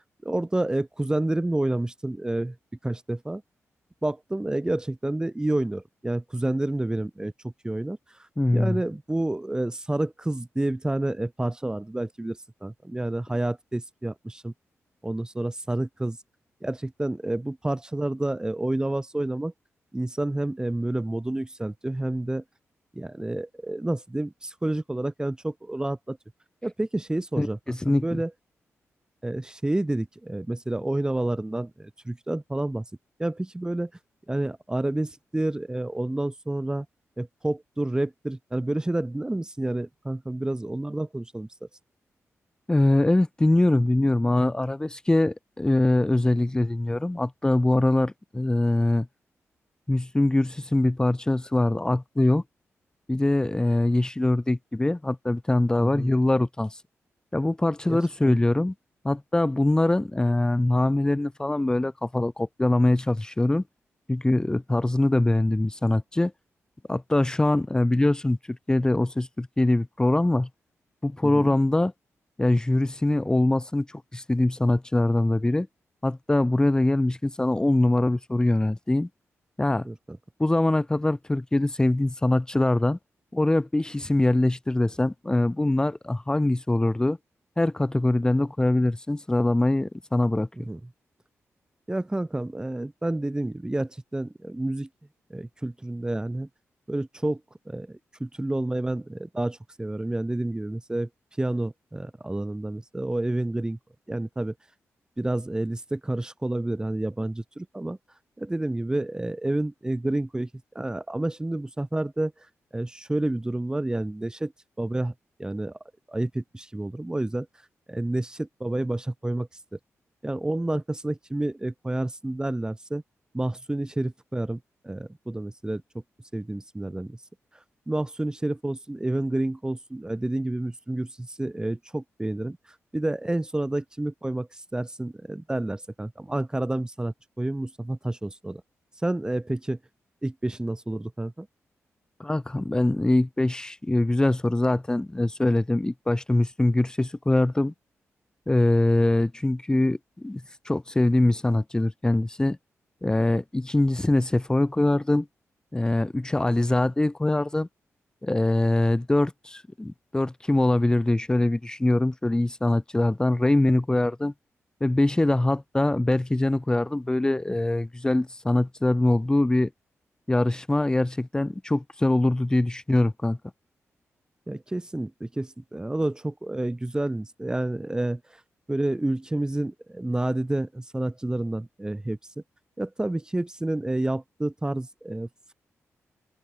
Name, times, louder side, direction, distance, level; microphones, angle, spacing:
voice 1, 0.2-2.6 2.8-3.4 4.0-8.0 8.5-14.5 15.0-16.2 16.6-19.5 19.9-22.4 22.9-26.2 26.6-28.3 29.2-32.9 33.2-33.9 34.3-36.9 37.2-41.5 55.8-56.1 57.9-58.0 58.3-58.4 71.2-71.6 79.9-80.2 90.6-90.8 91.9-94.9 95.3-96.5 96.9-97.4 97.7-101.1 101.4-103.8 104.1-104.5 105.2-108.0 108.4-110.5 110.8-112.3 112.7-114.5 114.8-115.1 115.4-115.8 116.1-117.5 117.9-119.8 120.2-123.0 123.3-126.0 126.3-127.2 127.9-132.6 132.9-138.6 139.0-139.8 140.2-141.5 174.5-178.2 178.7-182.2 182.8-185.3, right 1 dB, 15° right, 5.3 m, -29 dB
voice 2, 8.4-8.8 27.4-28.2 42.7-49.1 49.9-52.4 53.1-56.8 57.3-58.7 59.0-63.6 64.1-66.3 66.9-70.5 71.0-71.9 72.4-75.7 76.0-79.1 79.6-79.9 80.4-83.0 83.3-87.2 87.6-90.5 142.2-147.7 148.5-152.6 153.0-155.3 155.7-157.7 158.2-164.3 164.8-169.7 170.3-173.4, left 2 dB, 15° left, 1.6 m, -23 dB
cardioid pair, 100°, 5 cm